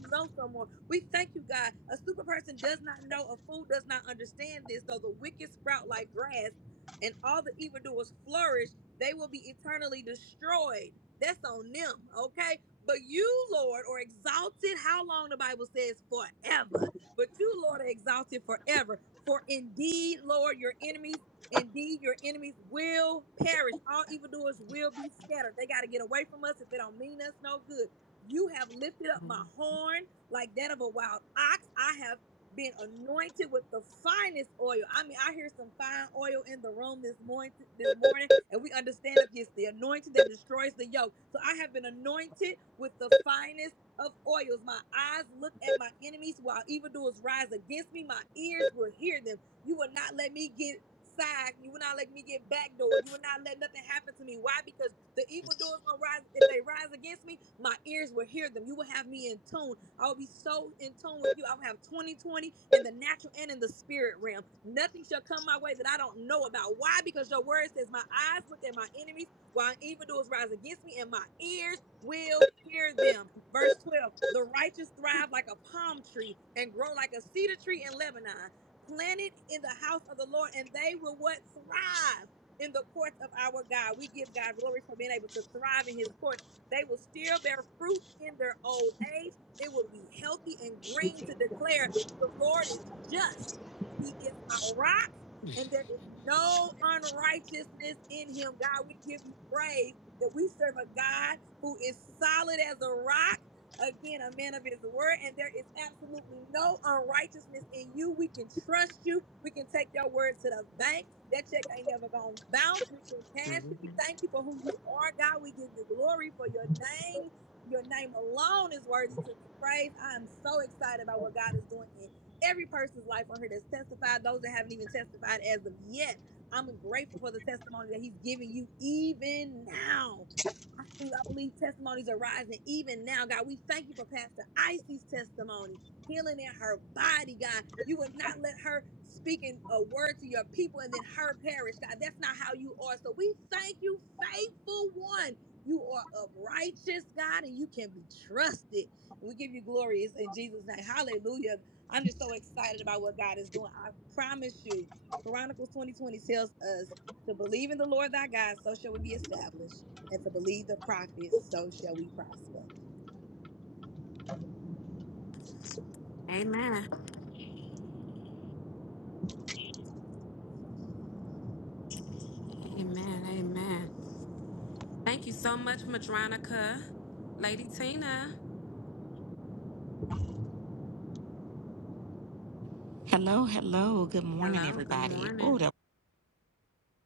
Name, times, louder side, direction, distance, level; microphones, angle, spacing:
voice 1, 0.0-6.5 7.0-8.7 9.0-10.9 11.2-12.6 12.8-16.9 17.2-19.0 19.3-21.2 21.5-27.9 28.2-32.2 32.5-43.7 44.0-49.4 49.6-50.8 51.2-69.3 69.5-72.4 72.7-73.3 73.5-78.5 78.9-82.3 82.6-86.4 86.7-89.3 89.6-91.9 92.2-93.4 94.0-95.1 95.6-99.9 100.2-102.0 102.2-103.4 103.8-113.6 114.0-117.3 117.7-119.3 119.6-122.1 122.4-126.2 126.5-130.3 131.0-135.8 136.1-138.8 139.3-145.3 145.7-148.9 149.2-151.6 151.9-154.9 155.3-156.9 157.3-159.8 160.1-162.7, right 5 dB, 40° right, 2.0 m, -34 dB
voice 2, 37.8-38.4 39.2-39.3 40.2-40.3 43.1-43.2 45.7-45.8 48.6-48.7 52.9-53.0 56.4-56.5 61.2-61.3 62.7-62.8 72.4-72.5 73.0-73.1 73.6-73.7 74.2-74.3 90.8-91.0 91.9-92.0 92.6-92.7 93.8-94.0 94.5-94.7 96.5-96.6 98.3-98.4 112.7-112.8 116.7-116.8 117.1-117.2 130.4-130.5 130.9-131.0 163.8-166.3 167.4-172.8 174.3-175.1 177.2-177.4 179.2-183.1, equal, ahead, 0.7 m, -31 dB
voice 3, 113.5-114.0 165.6-165.8 166.3-167.5 169.6-169.7 171.9-172.0 172.6-173.9 175.1-176.9 177.4-178.3 184.4-185.6, left 4 dB, 60° left, 4.4 m, -35 dB
voice 4, 183.1-185.7, right 4 dB, 75° right, 0.9 m, -29 dB
head